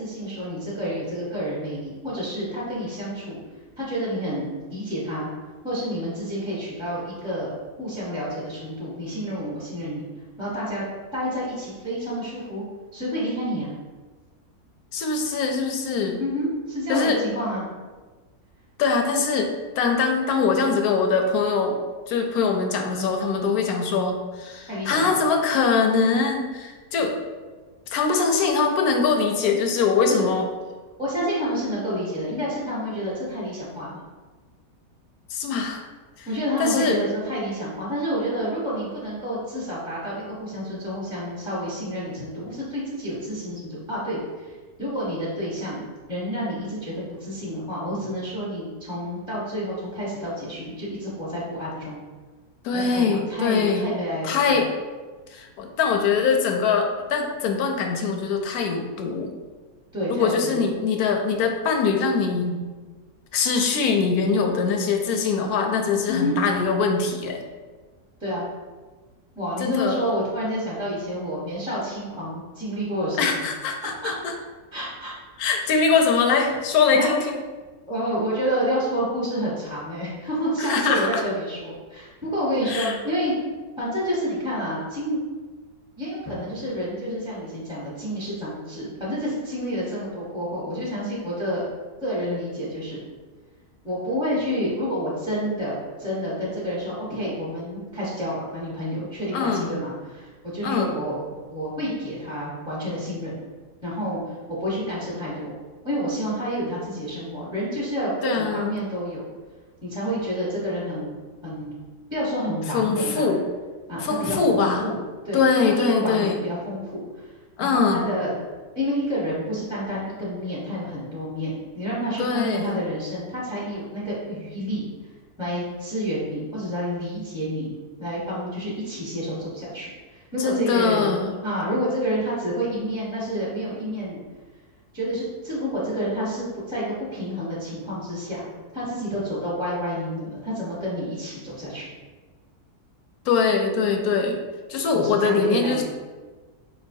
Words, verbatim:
自信说你这个人有这个个人魅力，或者是他跟你相处，他觉得你很理解他，或者是你们之间可以取到一个互相了解的程度，你信任我，我信任你，然后大家待在一起非常的舒服，谁会离开你啊？是不是？是不是？嗯哼，是这样的情况吗？对啊，但是当当当我这样子跟我的朋友，就是朋友们讲的时候，他们都会讲说，啊，怎么可能？就他们不相信，他们不能够理解，就是我为什么？我相信他们是能够理解的，应该是他们会觉得这太理想化了，是吗？我觉得他们会觉得这太理想化，但是我觉得如果你不能够至少达到一个互相尊重、互相稍微信任的程度，就是对自己有自信程度啊，对。如果你的对象人让你一直觉得不自信的话，我只能说你从到最后从开始到结束就一直活在不安中。对对，太，但我觉得这整个但整段感情我觉得太有毒。对，如果就是你你的你的伴侣让你失去你原有的那些自信的话，那真是很大的一个问题哎。对啊，哇，真的说，我突然间想到以前我年少轻狂经历过的事情。经历过什么？来说来听听。我我觉得要说的故事很长哎，下次我再跟你说。不过我跟你说，因为反正就是你看啊，经也有可能就是人就是像以前讲的，经历是长智。反正就是经历了这么多过后，我就相信我的个人理解就是，我不会去，如果我真的真的跟这个人说 ，OK， 我们开始交往，男女朋友，确定关系了嘛？嗯、我就说我、嗯、我会给他完全的信任，然后我不会去干涉太多。因为我希望他也有他自己的生活，人就是要各种方面都有，你才会觉得这个人很很，不要说很丰富，啊，丰富吧，对对对，比较丰富。嗯。他的，因为一个人不是单单一个面，他有很多面，你让他去丰富他的人生，他才有那个余力来支援你，或者来理解你，来帮就是一起携手走下去。如果这个人啊，如果这个人他只会一面，但是没有一面。觉得是，这如果这个人他是不在一个不平衡的情况之下，他自己都走到歪歪扭扭了，他怎么跟你一起走下去？对对对，就是我的理念就是，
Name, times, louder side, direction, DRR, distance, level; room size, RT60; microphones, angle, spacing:
voice 1, 0.0-3.4 3.8-5.3 5.6-10.1 10.4-10.9 11.1-12.6 12.9-13.7 16.2-17.6 24.7-25.2 30.1-30.3 31.0-34.0 36.3-45.8 46.1-52.0 52.7-54.6 59.9-60.7 66.1-66.3 68.2-68.4 69.4-73.5 73.8-74.2 74.7-75.1 76.9-77.1 77.9-83.3 83.8-85.2 86.0-91.6 92.0-93.0 93.8-101.2 101.5-103.4 103.8-105.5 105.8-109.3 109.8-111.7 112.1-113.4 113.9-115.0 115.2-117.3 117.6-118.3 118.7-124.9 125.4-127.7 128.0-131.2 131.4-134.2 134.9-138.5 138.7-142.0 144.9-145.8, equal, 5° right, -8 dB, 0.6 m, -29 dB
voice 2, 14.9-16.2 16.9-17.2 18.8-19.5 19.8-27.2 27.9-30.5 35.3-35.8 36.2-36.3 36.6-37.0 52.6-53.9 54.2-54.7 55.3-59.3 60.1-62.7 63.3-67.4 69.6-70.0 73.2-74.3 75.4-77.3 80.6-81.2 82.7-82.9 99.3-99.7 100.6-100.9 108.2-108.8 112.7-113.4 114.0-114.9 115.3-116.4 117.6-118.1 122.2-122.8 130.4-131.3 143.3-144.4 144.7-145.8, left 5 dB, 70° left, 3 dB, 1.0 m, -22 dB
4.6 x 3.0 x 2.6 m, 1.3 s
omnidirectional pair, 1.7 m